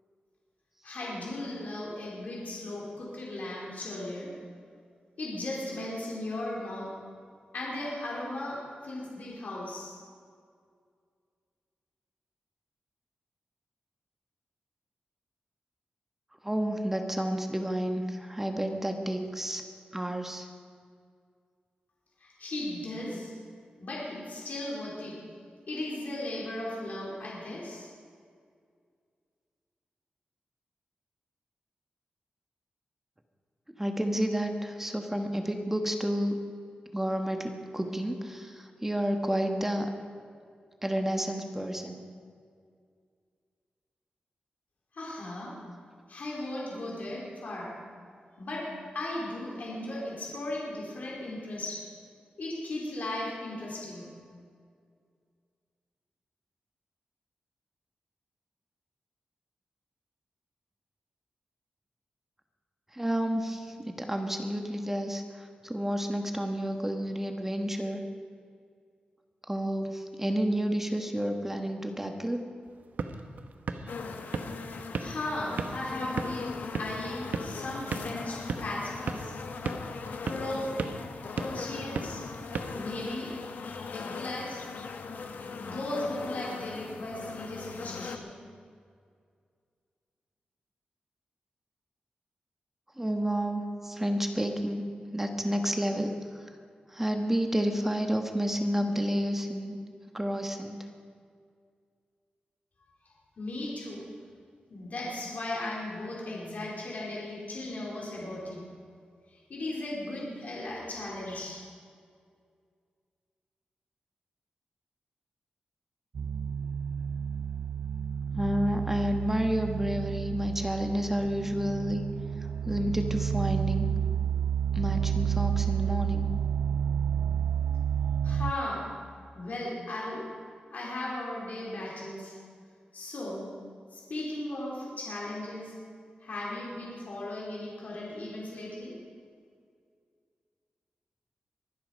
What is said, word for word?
I do love a good slow cooked lamb cholur. It just melts in your mouth and the aroma fills the house. Oh, that sounds divine. I bet that takes hours. It does, but it's still worth it. It is a labor of love, I guess. I can see that. So, from epic books to gourmet cooking, you are quite the Renaissance person. Haha, I won't go that far. But I do enjoy exploring different interests. It keeps life interesting. Um, it absolutely does. So, what's next on your culinary adventure? Uh, any new dishes you're planning to tackle? Huh, I have been eyeing some French pastries. Cro- Croissants, maybe eclairs. Those look like they require serious precision. Oh wow, French baking. That's next level. I'd be terrified of messing up the layers in a croissant. Me too. That's why I'm both excited and a little nervous about it. It is a good uh, la- challenge. Uh, I admire your bravery. My challenges are usually limited to finding matching socks in the morning. Huh. Well, I'll I have our day battles. So, speaking of challenges, have you been following any current events lately?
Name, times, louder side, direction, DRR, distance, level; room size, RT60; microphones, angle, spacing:
voice 1, 0.8-4.3 5.2-6.9 7.5-9.9 22.2-23.3 23.8-25.2 25.7-27.9 44.9-45.5 46.1-47.7 48.4-51.8 52.4-54.1 75.0-79.3 80.2-80.8 81.4-82.2 82.7-83.3 83.6-84.6 85.6-88.3 103.0-104.0 104.7-108.6 109.3-111.6 128.2-128.9 129.3-130.3 130.7-132.4 132.9-133.5 133.9-135.7 136.2-138.9, left 1 dB, 65° left, -5 dB, 4.3 m, -37 dB
voice 2, 16.4-19.6 19.9-20.5 33.8-36.4 36.9-39.9 40.8-42.0 62.9-68.0 69.5-72.4 93.0-94.8 95.1-96.4 96.9-99.8 100.1-100.8 118.3-122.0 122.6-123.9 124.7-126.3, equal, 10° right, 4 dB, 1.3 m, -30 dB
sound 1, 72.6-83.5, right 4 dB, 75° right, 1.0 m, -38 dB
sound 2, 73.9-88.2, left 4 dB, 80° left, 1.1 m, -40 dB
sound 3, 116.1-128.5, right 8 dB, 60° right, 0.3 m, -30 dB
23.0 x 10.0 x 5.2 m, 2.2 s
wide cardioid pair, 100°, 3 cm